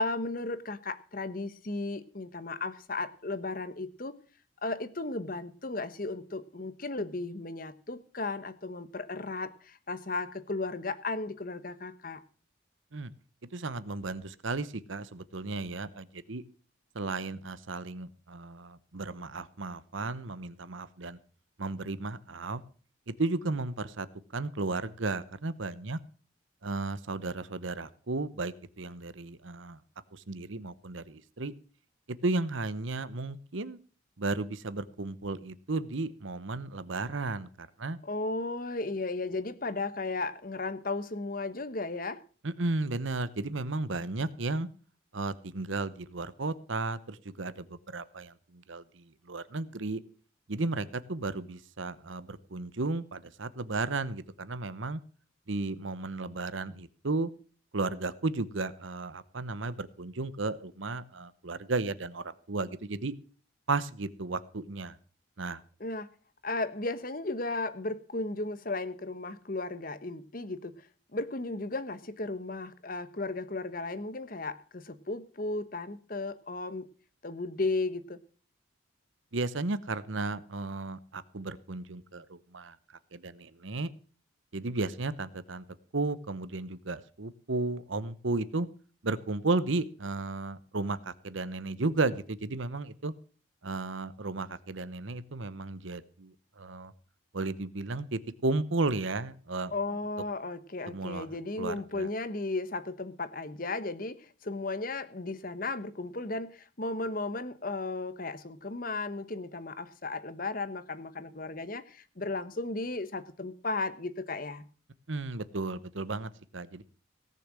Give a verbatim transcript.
Eee, menurut Kakak, tradisi minta maaf saat lebaran itu, eee, itu ngebantu nggak sih untuk mungkin lebih menyatukan atau mempererat rasa kekeluargaan di keluarga Kakak? Mmm, itu sangat membantu sekali sih, Kak, sebetulnya ya. Eee, jadi selain, eee, saling, eee, bermaaf-maafan, meminta maaf dan memberi maaf, itu juga mempersatukan keluarga. Karena banyak, eee, saudara-saudaraku, baik itu yang dari, eee, aku sendiri maupun dari istri, itu yang hanya mungkin baru bisa berkumpul itu di momen lebaran. Karena Oh, iya iya, jadi pada kayak ngerantau semua juga ya? Mhm, bener. Jadi memang banyak yang, eee, tinggal di luar kota, terus juga ada beberapa yang tinggal di luar negeri. Jadi mereka tuh baru bisa, eee, berkunjung pada saat lebaran gitu, karena memang di momen lebaran itu keluargaku juga, eee, apa namanya, berkunjung ke rumah, eee, keluarga ya dan orang tua gitu. Jadi pas gitu waktunya. Nah, Nah, eee, biasanya juga berkunjung selain ke rumah keluarga inti gitu, berkunjung juga nggak sih ke rumah, eee, keluarga-keluarga lain mungkin kayak ke sepupu, tante, om, atau bude gitu? biasanya karena, eee, aku berkunjung ke rumah kakek dan nenek, jadi biasanya tante-tanteku, kemudian juga sepupu, omku itu berkumpul di, eee, rumah kakek dan nenek juga gitu. Jadi memang itu, eee, rumah kakek dan nenek itu memang jadi, eee, boleh dibilang titik kumpul ya, eee, Oh, untuk oke oke. semua Jadi keluarga. ngumpulnya di satu tempat aja, jadi semuanya di sana berkumpul dan momen-momen, eee, kayak sungkeman, mungkin minta maaf saat lebaran, makan-makan keluarganya berlangsung di satu tempat gitu, Kak, ya? Mhm, betul betul banget sih, Kak. Jadi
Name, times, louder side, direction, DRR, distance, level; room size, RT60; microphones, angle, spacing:
voice 1, 0.0-4.1 4.6-12.2 38.0-42.2 65.8-66.1 66.4-70.7 71.1-76.9 77.2-78.2 99.7-114.6, left 3 dB, 45° left, 13 dB, 1.1 m, -35 dB
voice 2, 13.5-16.4 16.9-21.2 21.6-22.6 23.1-24.1 24.3-26.0 26.6-29.8 30.1-31.5 32.1-33.8 34.2-38.0 42.4-44.7 45.1-50.0 50.5-55.0 55.5-57.3 57.7-63.1 63.7-65.0 65.4-65.6 79.3-82.8 83.1-83.9 84.5-85.6 85.9-88.7 89.0-93.1 93.6-96.9 97.3-99.7 100.9-101.3 101.6-102.1 115.1-116.8, right 3 dB, 70° right, 15 dB, 1.0 m, -34 dB
17.5 x 6.8 x 7.5 m, 0.40 s
head